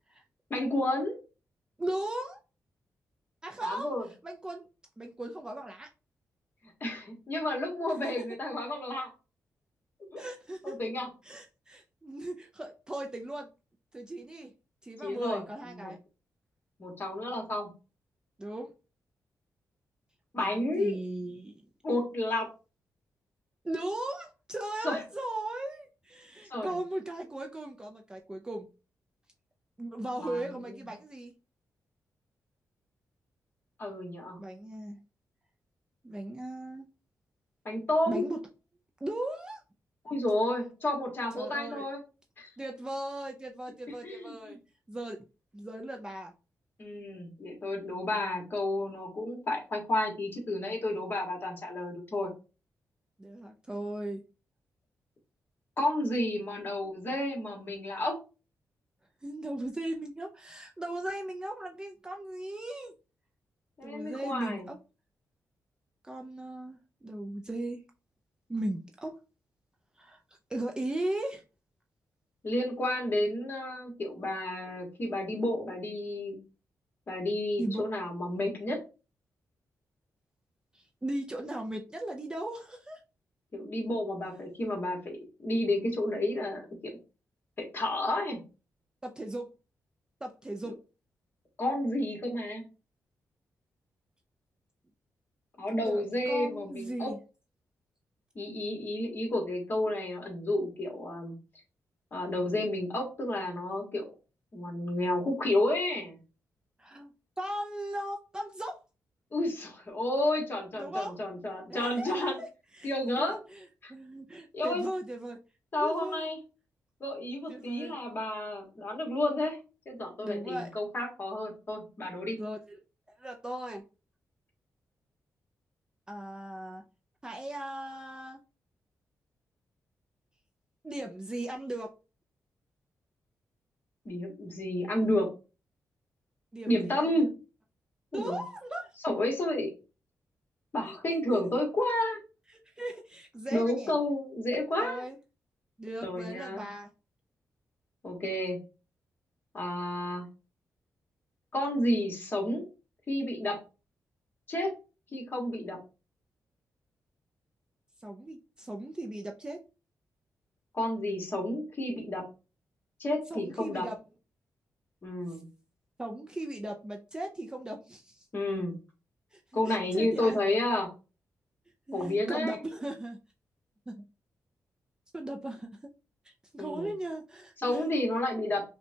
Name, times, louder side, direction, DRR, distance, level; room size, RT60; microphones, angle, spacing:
voice 1, 0.5-1.2 3.6-4.1 6.8-9.1 10.1-10.2 10.6-11.1 15.0-15.9 16.8-17.7 20.3-21.0 21.8-22.5 24.8-25.0 26.5-26.7 30.2-30.9 33.8-34.4 37.6-38.2 40.0-42.0 42.4-42.5 44.0-44.6 46.8-52.3 55.8-58.2 63.8-64.7 72.4-76.4 77.1-78.8 83.5-85.2 85.4-86.9 87.6-88.4 91.6-92.6 95.6-97.1 98.3-101.3 102.1-104.0 104.5-106.2 109.3-112.4 112.8-113.4 113.8-113.9 114.5-114.8 115.7-116.4 117.0-119.6 119.8-122.4 134.0-135.3 136.7-137.3 138.1-138.4 139.0-139.7 140.7-142.2 143.5-145.0 146.0-146.7 148.0-148.6 149.5-150.3 151.5-152.6 153.1-153.6 154.5-154.7 155.1-155.8 160.7-162.2 163.0-163.8 165.0-165.4 168.3-168.7 169.5-170.9 171.9-172.6 176.6-176.9 177.6-178.6, left 1 dB, 35° left, 1 dB, 1.3 m, -31 dB
voice 2, 1.8-2.4 3.4-4.0 4.2-4.7 5.0-5.9 8.0-8.1 10.2-10.8 11.2-13.5 13.9-14.5 14.8-16.0 18.4-18.7 20.3-21.6 23.6-28.7 29.8-31.3 34.4-35.0 36.0-36.9 38.1-38.4 39.0-39.6 41.3-41.9 42.6-44.6 44.9-45.2 45.5-46.3 53.2-54.2 59.2-62.9 63.8-64.8 66.0-67.8 68.5-69.2 70.0-70.2 70.5-71.4 77.6-77.9 80.7-83.0 89.0-89.5 90.2-90.8 95.7-97.2 106.8-108.8 110.8-111.2 111.7-112.5 112.7-115.4 115.8-116.3 117.5-118.0 120.2-120.7 122.4-122.8 123.2-123.8 126.1-126.8 127.2-128.4 130.8-131.9 136.5-137.3 138.1-138.9 140.8-141.0 141.3-141.6 142.5-144.0 144.8-145.2 145.8-146.9 158.0-159.6 163.3-164.0 166.0-168.3 169.3-170.4 171.9-173.2 173.9-174.0 175.1-175.7 176.2-178.0, right 1 dB, 15° right, 2 dB, 0.4 m, -38 dB
5.7 x 2.2 x 2.7 m, 0.32 s
wide cardioid pair, 145°, 6 cm